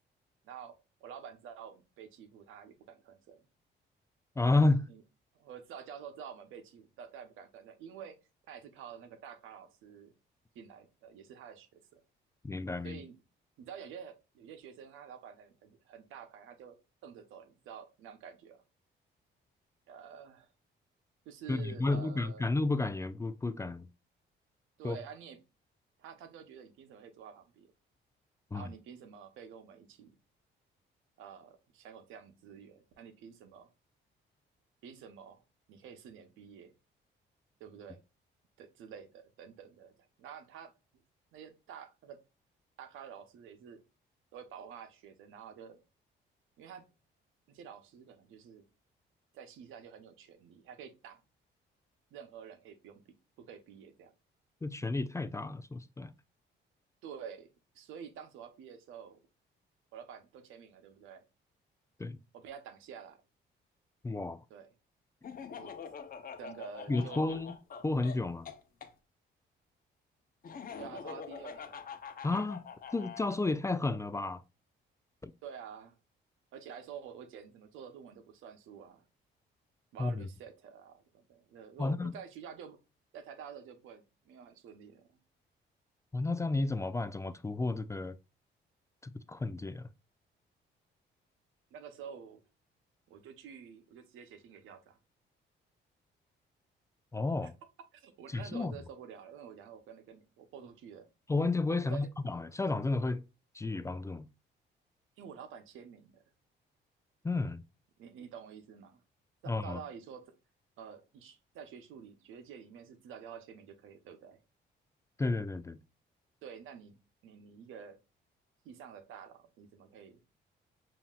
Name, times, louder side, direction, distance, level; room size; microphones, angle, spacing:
voice 1, 0.4-3.4 4.9-5.0 5.3-8.2 8.5-10.1 10.5-12.0 12.8-13.2 13.6-16.7 17.0-18.6 19.9-20.5 21.2-22.5 24.8-25.4 26.0-27.7 28.5-30.1 31.2-33.7 34.8-35.4 35.7-36.7 37.6-38.0 38.6-40.7 41.3-42.2 42.8-43.8 44.3-45.8 46.6-46.9 47.5-48.6 49.3-51.2 52.1-53.0 53.4-54.1 57.0-57.5 57.7-59.2 59.9-61.2 62.3-63.2 64.5-64.7 65.5-65.7 66.4-67.4 70.8-71.9 75.4-75.9 76.5-79.1 79.9-82.8 83.1-85.1 91.7-92.4 93.1-95.0 97.4-97.5 97.9-101.1 101.8-102.1 105.2-106.2 108.0-109.0 109.4-110.3 110.8-114.4 116.4-118.0 118.6-120.2, right 7 dB, 90° right, 0.8 m, -49 dB
voice 2, 4.4-4.9 12.4-13.0 21.5-23.9 24.8-25.0 28.5-28.7 54.6-56.1 62.0-62.2 64.0-64.4 66.9-67.6 67.8-68.5 72.2-72.7 72.9-74.4 75.2-75.3 80.0-80.3 81.8-82.2 86.1-88.2 89.0-89.9 97.1-97.5 98.3-98.7 101.3-103.2 103.5-104.3 107.2-107.6 109.5-109.8 115.2-115.8, left 2 dB, 15° left, 0.4 m, -32 dB
Laughter, 65.2-68.9 70.4-73.4, left 6 dB, 45° left, 0.8 m, -45 dB
7.2 x 2.8 x 2.4 m
cardioid pair, 90°, 20 cm